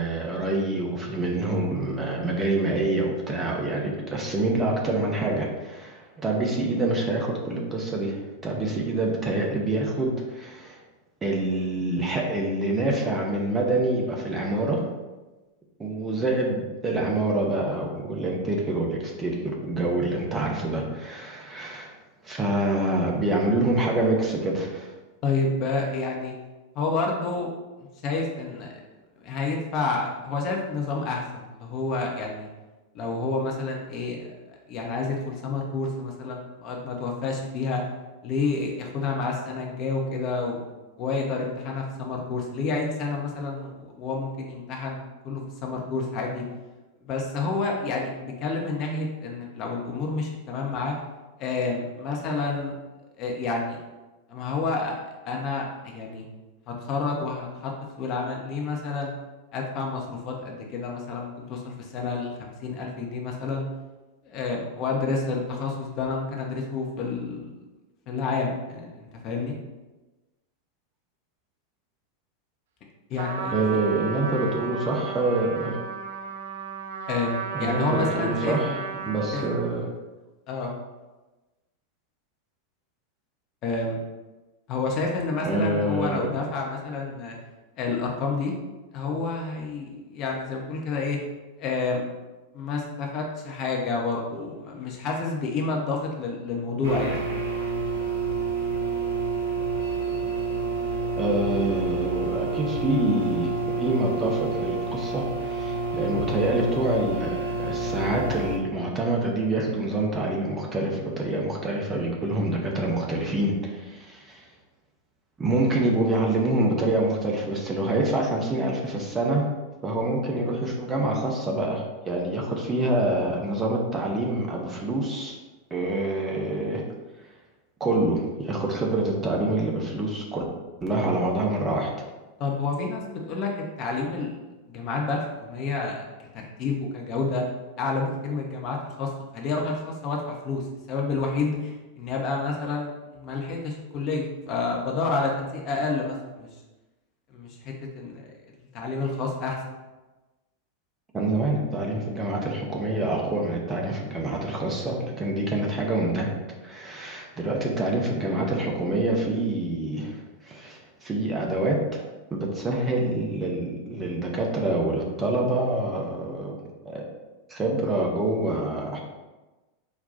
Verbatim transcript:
ري وفي منهم مجاري مائية وبتاع، يعني متقسمين لأكتر من حاجة. بتاع بي سي اي ده مش هياخد كل القصة دي. بتاع بي سي اي ده بتهيألي بياخد الحق اللي نافع من مدني يبقى في العمارة، وزائد العمارة بقى والانتيريور والاكستيريور والجو اللي انت عارفه ده، فبيعملوا لهم حاجة ميكس كده. طيب آه، يعني هو برضه شايف ان هيدفع، هو شايف نظام احسن اللي هو يعني لو هو مثلا ايه، يعني عايز يدخل سمر كورس مثلا ما ما توفاش فيها، ليه ياخدها مع السنة الجاية وكده و- ويقدر يمتحنها في سمر كورس؟ ليه يعيد سنة مثلا وهو ممكن يمتحن كله في السمر كورس عادي؟ بس هو يعني بيتكلم من ناحية ان لو الامور مش تمام معاه، آه مثلا آه يعني ما هو انا يعني هتخرج وهتحط في سوق العمل، ليه مثلا ادفع مصروفات قد كده؟ مثلا ممكن توصل في السنة لخمسين الف جنيه مثلا، آه، وادرس التخصص ده انا ممكن ادرسه في ال... في العام، يعني انت فاهمني يعني. آه، اللي انت بتقوله صح. آه، آه، اللي يعني انت هو مثلا بتقوله شايف صح، بس شايف آه، اه آم، هو شايف ان مثلا هو لو آه، دفع مثلا آه، الارقام دي، هو هي يعني زي ما تقول كده ايه، آم، ما استفادش حاجة برضه، مش حاسس بقيمة ضافت لل- للموضوع يعني. آه، أكيد في قيمة اتضافت للقصة، لأن متهيألي بتوع ال- الساعات المعتمدة دي بياخدوا نظام تعليمي مختلف بطريقة مختلفة، بيجيبوا لهم دكاترة مختلفين، ممكن يبقوا بيعلموهم بطريقة مختلفة. بس لو هيدفع خمسين ألف في السنة، فهو ممكن يروح يشوف جامعة خاصة بقى، يعني ياخد فيها نظام التعليم أبو فلوس. آه، كله ياخد خبرة التعليم اللي بفلوس كلها على بعضها مرة واحدة. طب هو في ناس بتقولك التعليم الجامعات بقى الحكومية كترتيب وكجودة أعلى بكتير من الجامعات الخاصة، فليه أروح الخاصة وأدفع فلوس؟ السبب الوحيد إني أبقى مثلا ما لحقتش الكلية فبدور على تنسيق أقل مثلا، مش مش حتة إن التعليم الخاص أحسن. كان زمان التعليم في الجامعات الحكومية أقوى من التعليم في الجامعات الخاصة، لكن دي كانت حاجة وانتهت. دلوقتي التعليم في الجامعات الحكومية فيه في أدوات بتسهل لل- للدكاترة وللطلبة خبرة جوه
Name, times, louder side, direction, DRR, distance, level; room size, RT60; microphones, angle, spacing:
voice 1, 0.0-10.8 11.2-14.8 15.8-22.0 22.2-24.9 73.4-75.8 77.5-79.9 85.4-86.3 101.2-103.5 103.8-114.5 115.4-119.5 119.8-125.4 125.7-126.8 127.8-130.4 130.8-131.9 151.1-156.3 156.6-162.0 162.3-166.6 166.8-167.1 167.5-169.0, right 2 dB, 15° right, -1 dB, 0.8 m, -26 dB
voice 2, 25.2-26.3 26.8-27.5 28.0-28.7 29.2-32.5 32.9-37.8 38.2-40.6 41.0-46.4 47.0-50.9 51.4-52.7 53.2-53.8 54.3-54.9 55.2-56.2 56.7-57.7 58.0-59.1 59.5-63.7 64.2-67.5 68.1-69.6 73.1-73.5 77.1-78.8 79.3-79.6 80.5-80.8 83.6-84.0 84.7-87.3 87.8-88.5 88.9-91.2 91.6-92.0 92.5-97.2 132.4-133.5 133.8-134.4 134.7-136.1 136.3-137.4 137.8-140.6 140.9-146.5 147.3-148.2 148.7-149.6, left 3 dB, 35° left, 0 dB, 0.6 m, -29 dB
Trumpet, 73.2-79.8, right 6 dB, 55° right, 0.4 m, -34 dB
sound 1, 96.8-108.6, right 4 dB, 80° right, 1.4 m, -29 dB
4.1 x 2.2 x 4.0 m, 1.1 s
figure-of-eight pair, 90°, 0 cm